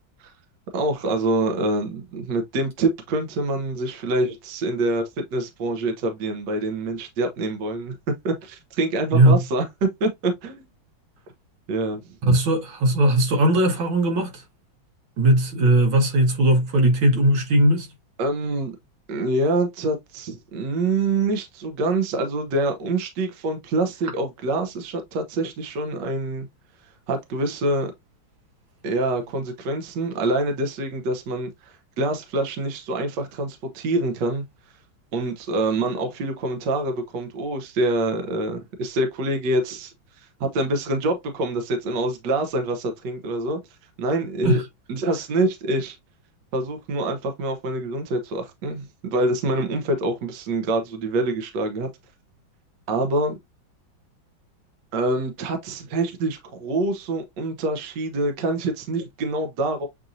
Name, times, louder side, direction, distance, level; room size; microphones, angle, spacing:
voice 1, 0.7-8.0 8.2-9.7 10.0-10.6 11.7-12.0 18.2-18.8 19.1-26.5 27.1-27.9 28.8-34.4 35.1-39.9 40.2-43.6 44.0-44.6 44.9-46.0 46.5-51.9 52.9-53.4 54.9-59.9, right 2 dB, 65° right, 1.5 m, -25 dB
voice 2, 9.1-9.4 12.2-14.4 15.2-17.9 44.4-44.6, right 1 dB, 85° right, 2.2 m, -18 dB
7.7 x 2.6 x 2.6 m
omnidirectional pair, 2.2 m